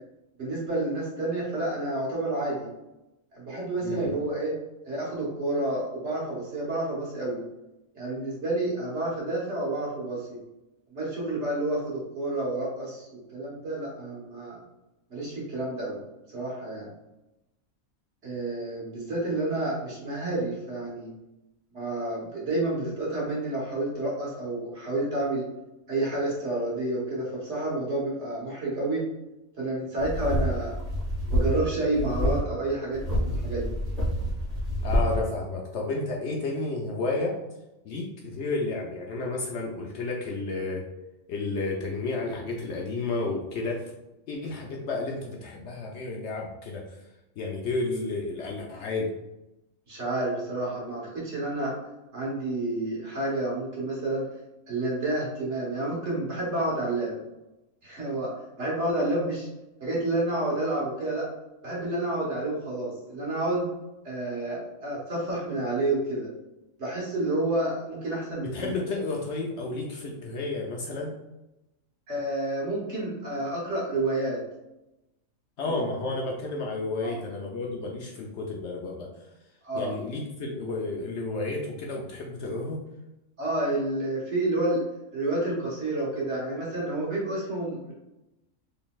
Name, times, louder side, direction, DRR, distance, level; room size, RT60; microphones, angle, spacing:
voice 1, 0.4-2.7 3.3-4.5 4.8-7.4 7.9-10.4 10.9-14.6 15.1-16.0 16.3-16.9 18.2-21.1 21.7-25.4 25.9-29.1 29.6-30.7 31.2-33.7 49.9-51.7 52.1-54.3 54.7-57.2 57.8-58.3 58.6-59.5 59.8-61.3 61.6-63.7 64.0-66.3 66.8-68.7 72.1-74.4 75.6-75.8 77.0-77.2 79.6-79.9 83.4-84.8 85.1-87.9, right 2 dB, 55° right, -5 dB, 1.5 m, -29 dB
voice 2, 3.8-4.1 34.8-37.4 37.8-40.8 41.3-43.9 44.3-46.8 47.4-49.1 68.4-71.1 75.6-79.1 79.7-82.8, left 3 dB, 65° left, -1 dB, 0.7 m, -31 dB
sound 1, 30.0-31.7 31.9-32.4 32.9-35.2, equal, 40° right, 1.8 m, -27 dB
3.9 x 3.3 x 2.3 m, 0.96 s
omnidirectional pair, 1.4 m